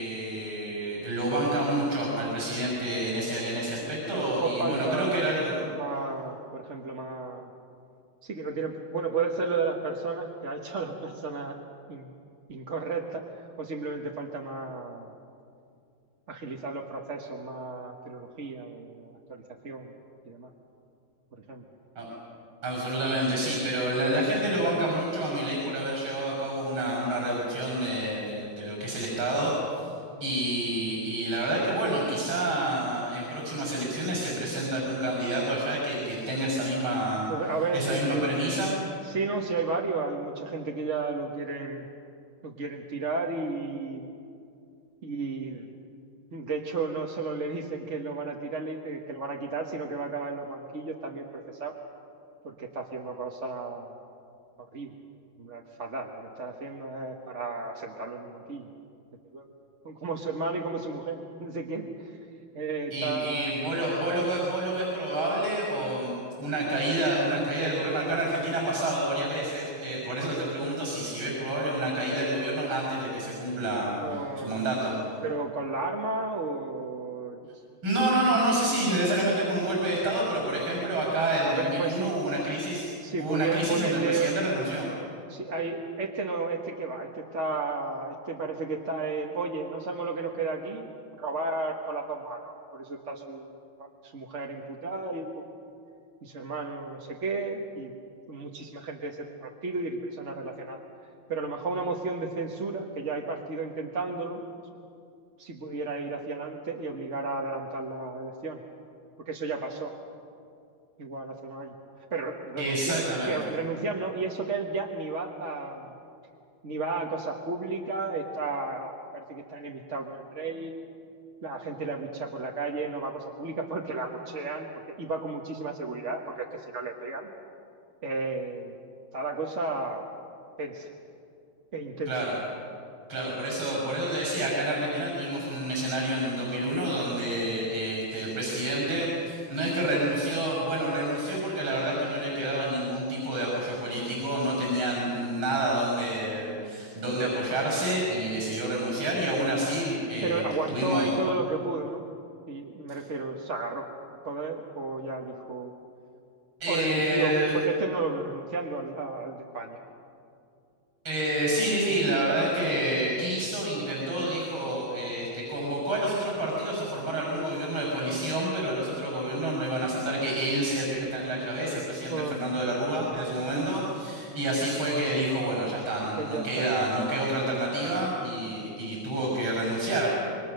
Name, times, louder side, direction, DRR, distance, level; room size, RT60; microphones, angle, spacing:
voice 1, 0.0-5.5 22.0-22.1 22.6-29.9 30.2-37.3 37.7-38.7 62.9-74.0 74.4-74.9 77.8-82.9 83.2-84.9 112.6-113.4 132.1-132.3 133.1-150.4 150.7-151.1 156.6-157.5 161.0-180.1, right 1 dB, 90° right, -2 dB, 6.9 m, -28 dB
voice 2, 3.8-5.2 5.7-7.5 8.2-11.6 11.9-12.1 12.5-15.1 16.3-19.9 20.2-20.5 21.5-21.6 37.3-38.4 39.0-41.8 42.4-44.0 45.0-45.7 46.3-51.7 52.4-54.0 54.7-54.9 55.4-58.7 59.3-59.5 59.8-62.1 62.5-63.6 67.8-67.9 69.9-70.0 74.0-74.8 75.2-77.5 81.4-82.3 83.0-84.3 85.3-90.9 91.2-95.4 96.2-98.0 98.3-100.8 101.3-104.4 105.4-108.6 109.3-109.9 111.0-111.7 112.1-115.9 116.6-120.7 121.4-127.3 128.0-128.7 129.1-130.1 130.6-130.9 131.7-132.2 150.2-152.0 152.5-153.9 154.2-155.7 156.7-159.8 172.1-172.4 173.5-173.7 176.2-176.7, right 3 dB, 40° right, 0 dB, 1.4 m, -33 dB
26.5 x 23.0 x 6.6 m, 2.4 s
omnidirectional pair, 2.2 m